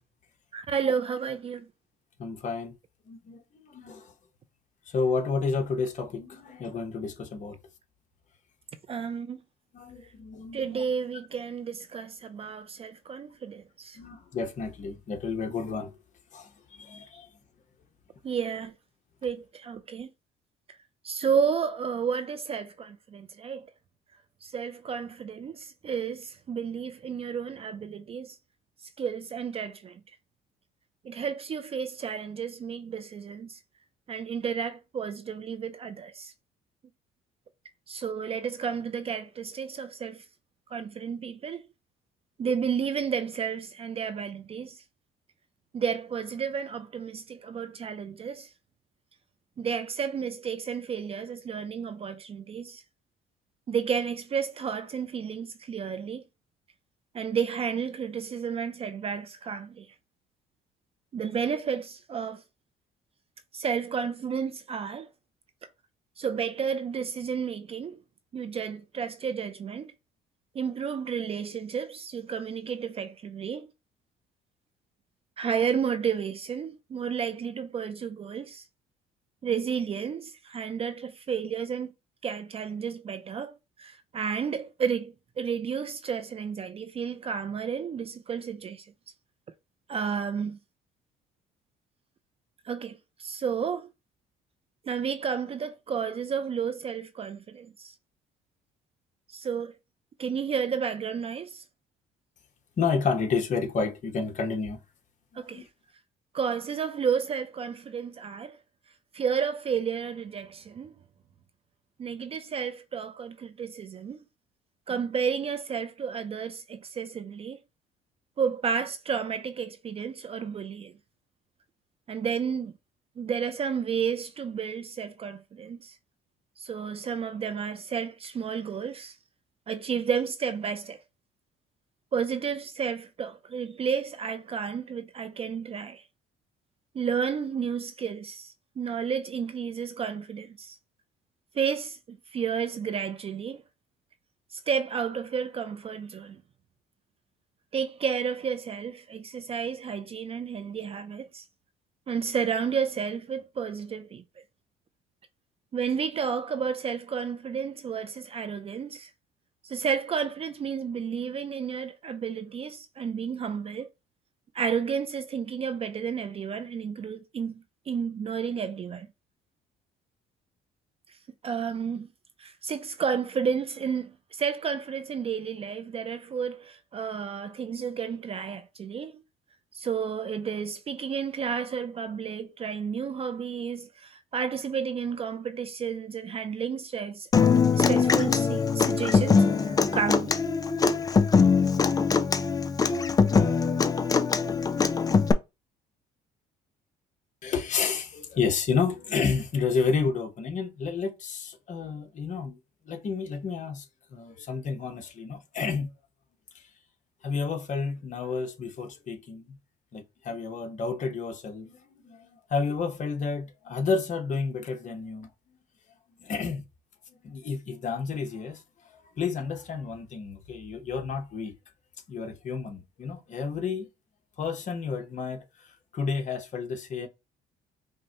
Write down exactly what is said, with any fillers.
Hello, how are you? I'm fine. So, what what is our today's topic we are going to discuss about? Um, Today we can discuss about self-confidence. Definitely, that will be a good one. Yeah, wait, okay. So, uh, what is self-confidence, right? Self-confidence is belief in your own abilities, skills, and judgment. It helps you face challenges, make decisions, and interact positively with others. So, let us come to the characteristics of self-confident people. They believe in themselves and their abilities. They are positive and optimistic about challenges. They accept mistakes and failures as learning opportunities. They can express thoughts and feelings clearly, and they handle criticism and setbacks calmly. The benefits of self confidence are so better decision making, you judge, trust your judgment, improved relationships, you communicate effectively, higher motivation, more likely to pursue goals, resilience, handle failures and ca- challenges better, and re- reduce stress and anxiety, feel calmer in difficult situations. Um, okay, so now we come to the causes of low self confidence. So, can you hear the background noise? No, I can't. It is very quiet. You can continue. Okay. Causes of low self confidence are fear of failure or rejection, negative self talk or criticism, comparing yourself to others excessively, for past traumatic experience or bullying. And then there are some ways to build self confidence. So some of them are set small goals, achieve them step by step. Positive self talk, replace I can't with I can try. Learn new skills. Knowledge increases confidence. Face fears gradually. Step out of your comfort zone. Take care of yourself, exercise, hygiene, and healthy habits, and surround yourself with positive people. When we talk about self confidence versus arrogance, so self confidence means believing in your abilities and being humble. Arrogance is thinking you're better than everyone and incru- in- ignoring everyone. Um, Six, confidence in self confidence in daily life. There are four uh, things you can try actually. So it is speaking in class or public, trying new hobbies, participating in competitions, and handling stress stressful si- situations calmly. Yes, you know, it was a very good opening, and let, let's, uh, you know, let me let me ask uh, something honestly. You know, have you ever felt nervous before speaking? Like, have you ever doubted yourself? Have you ever felt that others are doing better than you? if, if the answer is yes, please understand one thing. Okay, you, you're not weak, you are a human. You know, every person you admire today has felt the same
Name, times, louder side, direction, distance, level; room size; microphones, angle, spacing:
voice 1, 0.5-1.7 8.9-9.4 10.5-14.0 18.2-18.7 19.2-20.1 21.0-23.7 24.4-28.4 29.0-30.0 31.0-33.6 34.1-36.3 37.9-40.2 40.7-41.6 42.4-44.8 45.7-48.5 49.6-52.8 53.7-56.2 57.1-59.9 61.1-62.4 63.5-65.1 66.2-68.0 68.3-69.9 70.5-73.7 75.4-78.6 79.4-81.9 82.2-88.9 89.9-90.6 92.6-93.9 94.8-97.9 99.3-99.8 100.2-101.6 105.3-105.6 106.3-108.6 109.1-110.9 112.0-114.2 114.9-117.6 118.4-120.9 122.1-122.7 123.2-126.0 126.6-129.2 129.7-131.0 132.1-136.0 136.9-140.8 141.5-143.6 144.5-146.4 147.7-151.4 152.1-154.2 155.7-159.1 159.6-163.9 164.5-169.1 171.4-172.1 172.4-179.2 179.7-187.3 187.7-190.4, right 7 dB, 35° right, 0.4 m, -31 dB
voice 2, 2.2-2.8 3.1-4.1 4.9-7.6 9.7-10.8 14.0-15.9 16.3-17.3 102.8-104.8 105.3-105.6 197.4-202.6 202.9-203.8 204.1-205.9 206.5-206.6 207.2-209.6 209.9-215.3 216.2-216.6 217.2-218.6 218.9-221.5 222.1-223.9 224.4-225.4 225.9-227.1, left 5 dB, 45° left, 1.0 m, -30 dB
Human voice / Acoustic guitar, 187.3-195.3, left 5 dB, 20° left, 0.4 m, -22 dB
5.3 x 2.2 x 2.8 m
cardioid pair, 110°, 17 cm